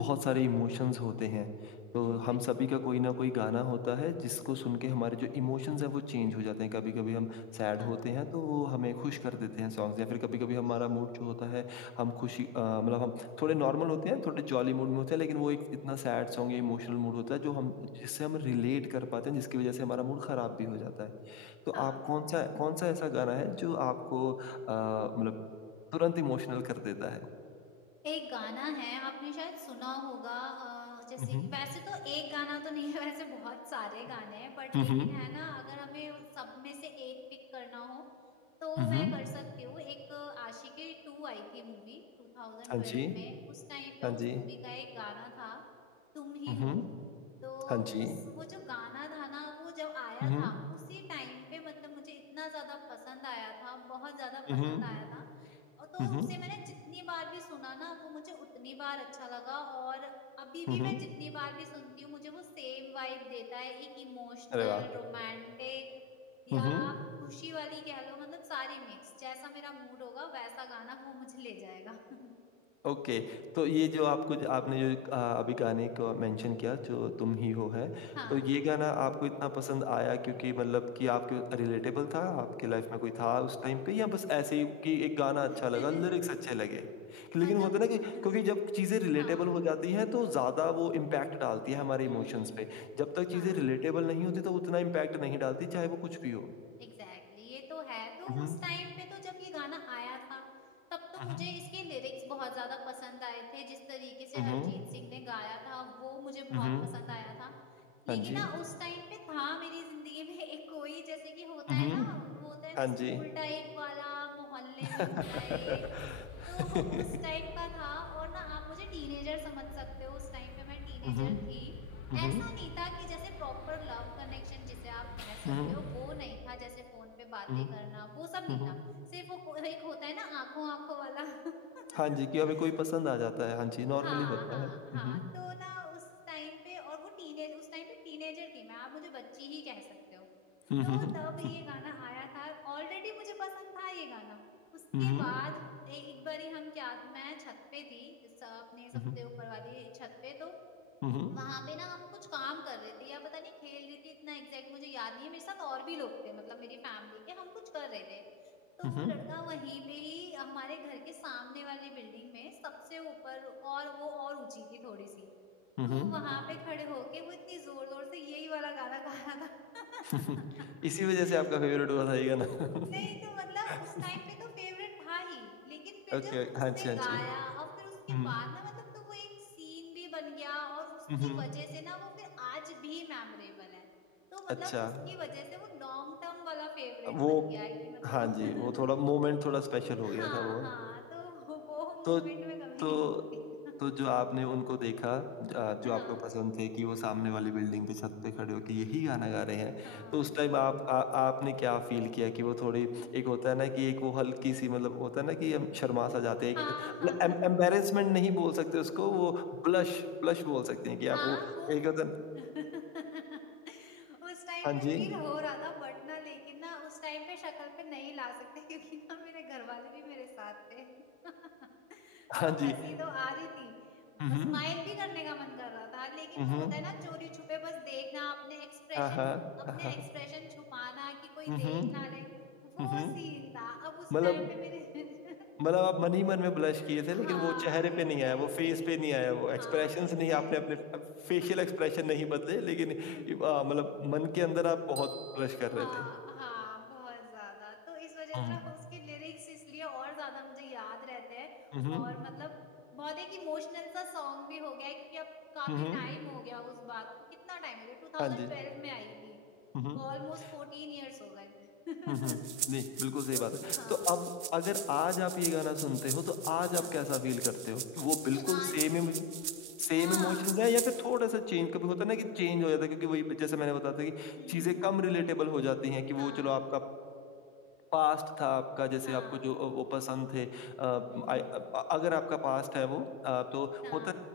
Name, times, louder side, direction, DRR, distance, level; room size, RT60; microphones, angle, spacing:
voice 1, 0.0-15.6 15.8-25.3 25.9-27.2 31.2-31.5 34.7-35.1 38.8-39.1 42.7-43.2 44.0-44.4 46.5-46.8 47.7-48.2 50.2-50.5 54.5-54.8 56.0-56.3 60.7-61.0 64.5-64.9 66.5-66.9 72.8-86.9 87.1-96.5 98.3-98.6 101.3-101.5 104.3-104.7 106.5-106.9 108.1-108.5 111.7-112.1 112.7-113.3 114.8-117.0 121.0-121.4 122.1-122.4 125.4-125.8 127.5-127.7 128.5-128.7 132.0-135.2 140.7-141.1 144.9-145.3 148.9-149.2 151.0-151.3 158.8-159.1 165.8-166.1 170.0-170.4 170.8-173.1 173.7-173.8 176.1-177.2 178.1-178.4 181.1-181.5 184.7-185.1 187.1-187.4 188.0-190.6 192.1-192.2 192.8-193.2 193.8-206.6 207.0-211.4 211.7-212.1 214.6-215.1 222.3-222.7 224.2-224.6 226.4-226.7 228.9-230.0 231.5-231.9 232.8-233.1 234.1-234.4 235.6-245.1 245.3-246.1 248.3-248.6 251.7-252.1 255.7-256.0 258.2-258.5 259.7-260.0 262.1-262.4 262.7-269.2 269.8-276.8 277.9-284.1, left 10 dB, 55° left, 10 dB, 0.9 m, -32 dB
voice 2, 2.0-2.4 7.8-8.1 21.7-22.4 28.0-38.0 38.6-45.6 46.1-46.9 47.4-65.9 66.5-66.9 67.2-72.3 78.2-78.5 85.5-86.2 87.3-87.7 88.1-88.3 89.2-89.6 92.1-92.6 93.3-93.6 96.8-100.4 100.9-107.5 108.1-115.8 116.5-121.7 122.1-128.8 129.1-132.2 132.5-132.7 134.0-136.0 136.3-139.8 140.1-140.3 140.8-144.4 145.0-150.6 151.3-158.2 158.8-165.3 165.8-170.2 171.2-172.1 172.9-179.3 179.6-183.8 184.3-184.7 185.1-188.9 190.0-193.2 193.6-193.9 195.8-196.2 199.8-200.7 203.0-203.1 204.4-204.5 206.5-207.5 211.1-211.8 212.3-220.9 221.2-221.3 221.9-229.4 229.7-232.3 232.6-235.4 236.7-238.7 239.6-240.8 243.1-243.3 245.5-252.5 252.9-255.3 255.5-257.1 257.4-259.4 259.9-261.5 261.9-262.4 262.7-263.0 263.3-264.2 266.8-267.0 268.2-269.2 270.0-270.6 271.6-271.7 274.4-274.8 276.2-276.5 279.1-279.5 281.1-281.5 283.8-284.1, left 6 dB, 10° left, 3 dB, 0.3 m, -43 dB
sound 1, 115.2-126.3, left 4 dB, 35° left, 1.6 m, -46 dB
sound 2, 245.0-246.9, right 8 dB, 90° right, 1.3 m, -50 dB
sound 3, 262.1-271.2, right 13 dB, 55° right, 0.7 m, -39 dB
13.5 x 9.1 x 5.5 m, 2.9 s
hypercardioid pair, 115°, 40 cm